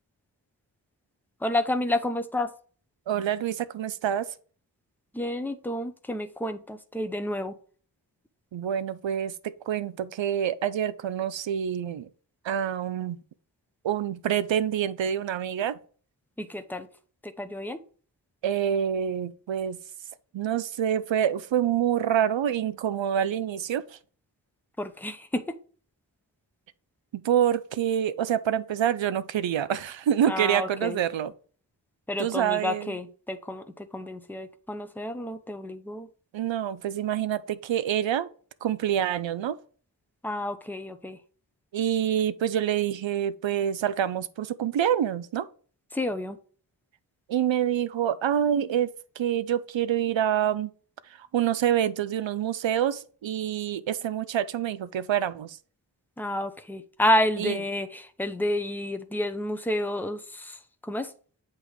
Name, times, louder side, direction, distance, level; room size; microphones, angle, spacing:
voice 1, 1.4-2.5 5.1-7.6 16.4-16.9 17.2-17.8 24.8-25.6 30.3-31.0 32.1-36.1 40.2-41.2 45.9-46.4 56.2-61.1, left 1 dB, 5° left, 0.6 m, -30 dB
voice 2, 3.1-4.3 8.5-9.3 9.7-12.1 12.4-13.2 13.8-15.8 18.4-19.8 20.3-23.8 27.1-31.3 32.2-32.9 36.3-38.3 38.6-39.6 41.7-45.5 47.3-48.9 49.2-50.7 51.3-55.6 57.4-57.6, right 10 dB, 85° right, 0.6 m, -26 dB
8.3 x 3.0 x 5.0 m
wide cardioid pair, 75°, 44 cm